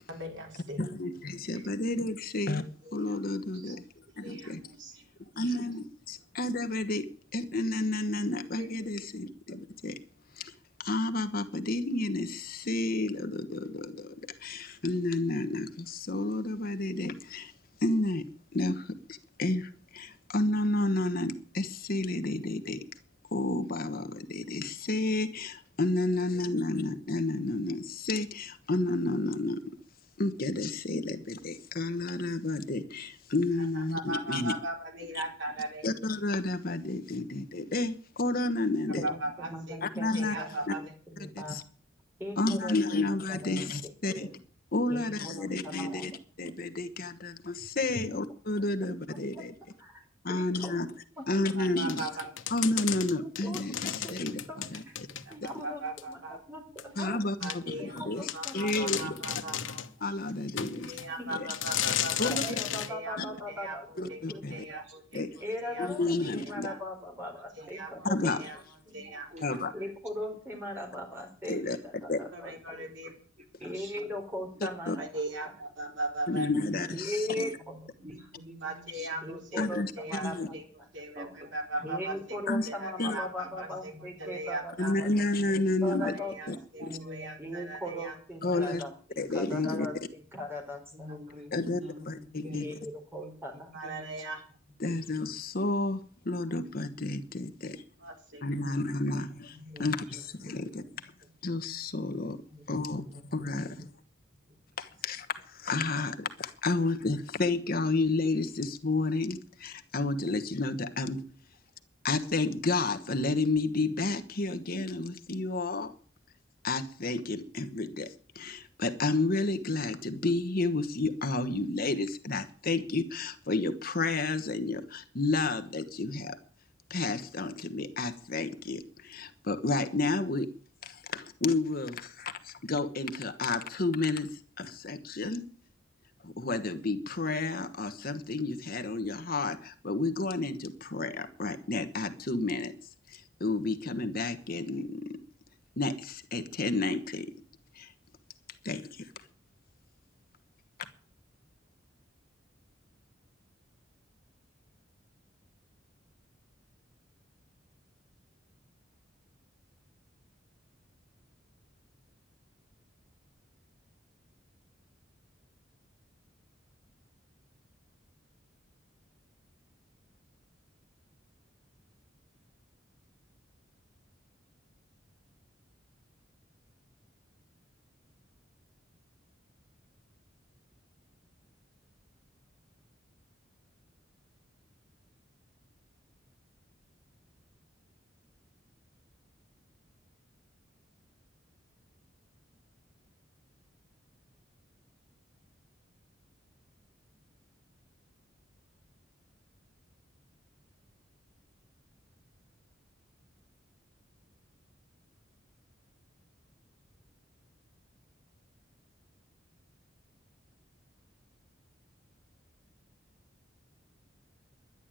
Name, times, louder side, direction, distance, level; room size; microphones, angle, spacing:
voice 1, 0.1-0.9 2.8-3.2 3.5-3.8 4.2-5.0 5.4-5.5 6.5-6.6 8.6-8.7 9.0-9.1 26.5-26.6 33.7-35.8 39.0-39.8 40.1-40.9 51.6-52.3 55.3-56.4 56.8-56.9 57.4-59.8 60.7-62.6 62.9-65.9 66.2-66.3 66.6-66.8 67.6-68.6 68.9-69.3 72.3-73.1 75.0-76.5 78.6-80.6 80.9-82.4 82.6-85.0 86.0-88.2 93.7-94.4 98.0-98.4, right 2 dB, 75° right, 4.5 m, -39 dB
voice 2, 0.8-2.6 2.9-3.8 4.2-4.6 5.4-7.0 7.3-10.0 10.3-10.5 10.8-17.5 17.8-18.3 18.5-22.8 23.3-29.8 30.2-34.5 35.8-39.1 39.8-40.3 41.2-41.6 42.4-44.3 44.7-46.1 46.4-49.5 50.2-50.9 51.3-52.1 52.5-54.4 54.7-54.8 57.0-59.2 60.0-60.9 61.3-61.5 62.2-62.6 63.2-63.3 64.0-64.6 65.1-65.4 65.8-66.7 68.0-68.5 69.4-69.7 71.5-71.8 72.1-72.2 74.9-75.0 76.3-77.5 79.6-79.9 80.2-80.5 82.5-82.7 83.0-83.2 84.8-86.1 86.5-86.6 86.9-87.0 88.4-88.8 89.2-89.9 91.5-92.8 94.8-97.8 98.4-101.1 101.4-102.4 102.7-103.9 104.8-111.3 112.0-115.9 116.6-126.4 126.9-130.5 130.8-135.5 136.2-142.7 143.1-145.2 145.8-147.3 147.7-147.9 148.6-149.1, left 2 dB, 50° left, 1.3 m, -31 dB
voice 3, 39.0-41.6 42.2-43.6 44.1-44.4 44.9-46.0 47.9-48.1 49.1-49.4 49.8-50.0 50.3-50.8 51.2-51.4 53.2-53.6 54.0-54.2 54.5-54.9 55.3-57.2 57.7-58.9 61.2-61.3 62.2-64.7 65.4-68.3 68.9-69.0 69.7-72.5 73.6-75.0 76.9-77.8 79.2-80.5 81.8-85.1 85.5-86.3 87.4-91.2 92.4-93.7, left 1 dB, 10° right, 4.3 m, -40 dB
sound 1, 51.9-55.5 56.0-56.1 56.8-56.9 57.4-57.6 58.0-58.1 58.3-59.9 60.6-61.1 61.5-62.9, left 10 dB, 90° left, 1.1 m, -34 dB
voice 4, 69.3-69.9 72.7-72.9 73.6-74.1 76.6-76.7 77.1-77.3 77.6-79.3 81.1-81.5 81.8-82.2 83.7-84.4 86.8-87.5 87.8-88.0 88.6-88.8 90.9-94.1 94.9-95.1 98.6-100.2 100.6-100.9 102.5-103.4 103.6-103.7 104.5-104.6, equal, 40° right, 4.3 m, -48 dB
11.0 x 11.0 x 8.9 m
head